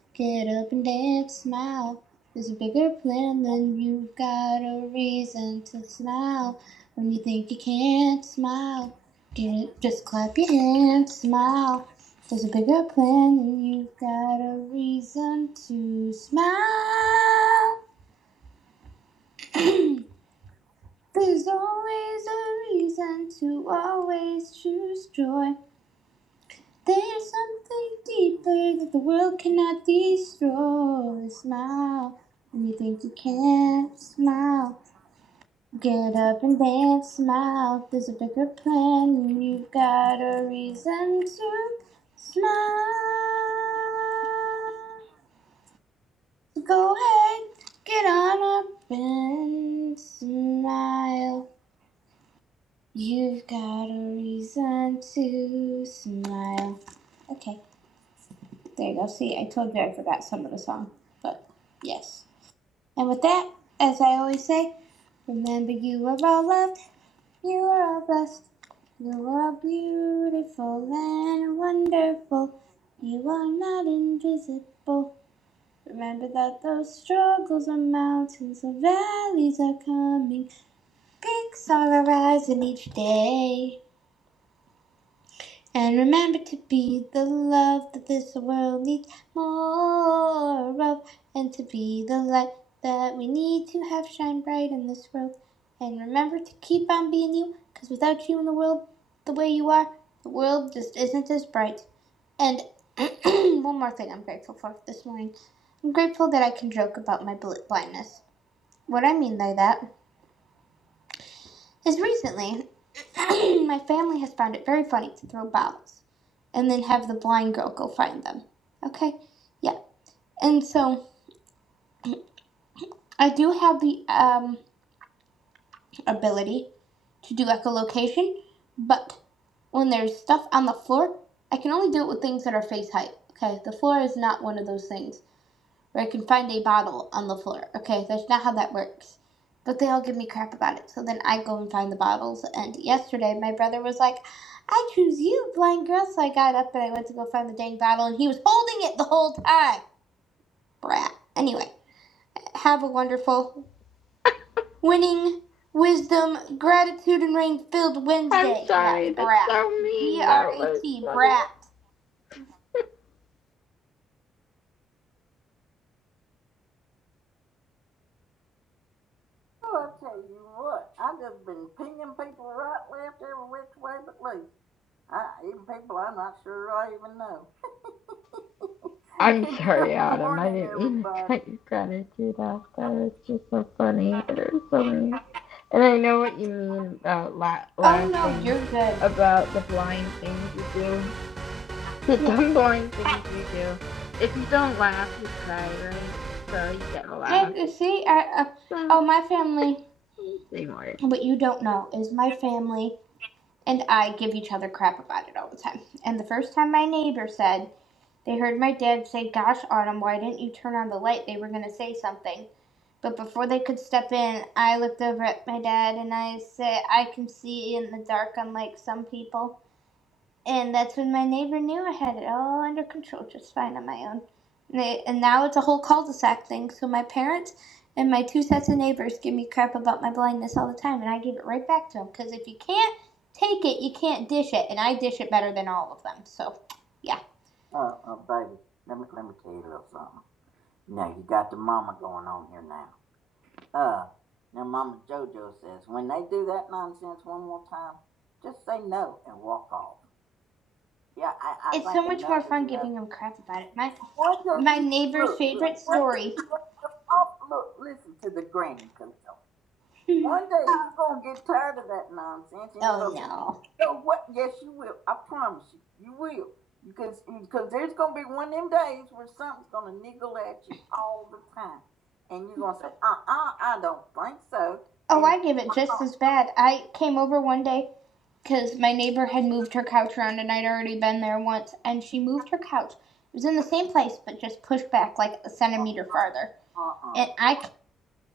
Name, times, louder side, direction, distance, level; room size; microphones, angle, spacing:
voice 1, 0.2-2.0 2.4-8.9 9.3-11.8 12.3-17.8 19.4-20.0 21.1-25.5 26.9-32.1 32.5-33.9 34.2-34.7 35.8-41.7 42.2-45.0 46.7-47.5 47.9-51.4 52.9-56.8 57.4-57.6 58.8-60.9 61.2-61.3 61.8-62.2 63.0-63.4 63.8-64.7 65.3-66.8 67.4-68.3 69.0-72.5 73.0-74.6 74.9-75.1 75.9-80.4 81.2-83.8 85.4-87.8 88.1-91.0 91.3-92.5 92.8-95.3 95.8-97.5 97.9-98.8 99.3-99.9 100.2-101.7 102.4-102.6 103.0-104.4 104.6-105.3 105.8-108.1 108.9-109.8 111.2-111.5 111.9-112.6 112.9-115.7 116.5-118.3 118.9-119.1 119.6-119.7 120.4-121.0 122.0-122.2 122.8-122.9 123.2-124.6 126.1-126.6 127.2-128.3 128.8-129.0 129.7-131.1 131.5-133.1 133.4-135.1 135.9-138.9 139.7-149.8 150.8-151.1 151.4-151.7 152.5-153.6 154.8-155.3 155.7-159.5 160.0-161.5 162.4-162.5 187.8-189.0 192.2-192.3 197.3-198.5 198.9-199.8 201.0-202.9 203.7-207.7 208.3-212.4 213.0-219.5 220.5-223.2 223.6-224.2 224.7-232.4 232.7-232.9 233.3-236.1 236.4-236.5 237.0-237.2 251.7-253.9 254.6-256.3 260.1-260.4 262.8-263.5 275.1-277.9 278.4-282.9 283.3-285.3 285.6-286.5 287.1-287.7, right 6 dB, 70° right, 1.7 m, -24 dB
voice 2, 154.2-154.7 158.3-161.4 162.3-162.4 162.7-162.9 179.2-185.2 185.5-188.5 189.0-191.1 192.1-193.8 194.2-196.1 196.5-197.5 198.7-199.0 200.2-201.0, left 9 dB, 65° left, 0.5 m, -25 dB
voice 3, 169.6-174.5 175.1-181.3 182.8-183.0 184.1-184.2 184.8-184.9 188.1-188.4 191.8-191.9 193.0-193.2 194.6-194.7 237.7-238.6 238.9-240.2 240.9-242.9 243.7-244.1 244.5-248.0 248.4-249.9 251.2-252.9 254.0-254.6 255.1-256.0 257.1-259.3 260.2-263.1 263.8-265.6 266.0-266.5 266.8-271.8 272.3-274.8 275.1-275.3 275.9-276.0 285.8-285.9 286.1-286.2 286.7-287.2, right 8 dB, 90° right, 1.1 m, -31 dB
sound 1, 187.9-197.0, right 3 dB, 30° right, 0.7 m, -35 dB
12.0 x 5.8 x 6.3 m
cardioid pair, 90°, 0 cm